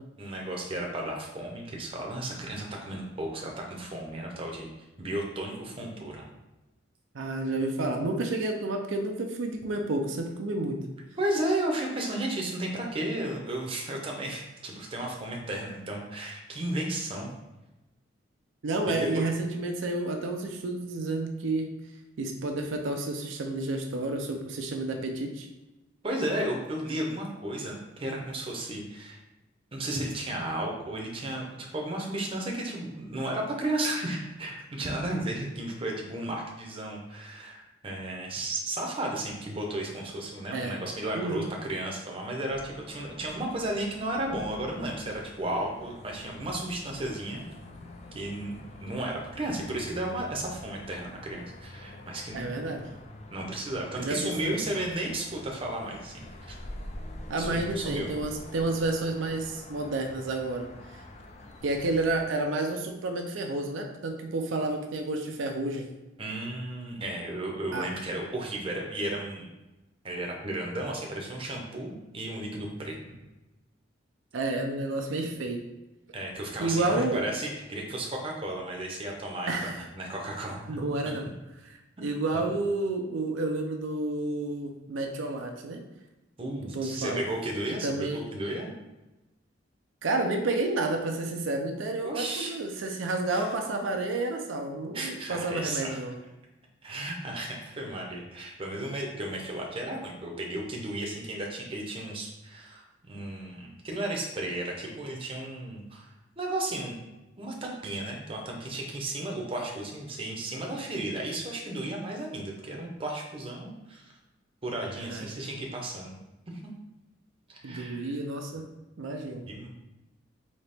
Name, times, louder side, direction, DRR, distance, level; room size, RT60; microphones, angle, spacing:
voice 1, 0.2-4.7 5.0-6.3 11.2-17.3 18.9-19.2 26.0-29.2 29.7-47.4 48.1-52.6 53.3-56.5 57.4-58.1 66.2-69.5 70.0-73.2 76.1-80.8 81.2-81.3 82.0-82.2 86.4-88.7 92.0-92.5 93.3-93.5 94.9-96.0 96.8-106.1 106.4-107.0 107.4-114.1 114.6-116.2 116.6-116.7 117.5-118.1 119.5-119.7, right 1 dB, 30° right, 0 dB, 0.7 m, -34 dB
voice 2, 7.1-10.8 18.6-21.7 22.2-25.5 40.5-40.8 41.1-41.5 52.3-52.8 53.9-54.6 57.3-60.7 61.6-65.9 67.7-67.9 74.3-75.6 76.6-77.2 79.5-79.8 80.7-81.3 82.0-85.8 86.7-87.2 87.8-88.2 90.0-96.1 115.0-115.4 117.6-118.7 119.0-119.5, right 2 dB, 80° right, 3 dB, 0.5 m, -30 dB
sound 1, 42.5-62.2, left 1 dB, 35° left, 0.4 m, -46 dB
4.2 x 2.8 x 3.4 m, 1.0 s
head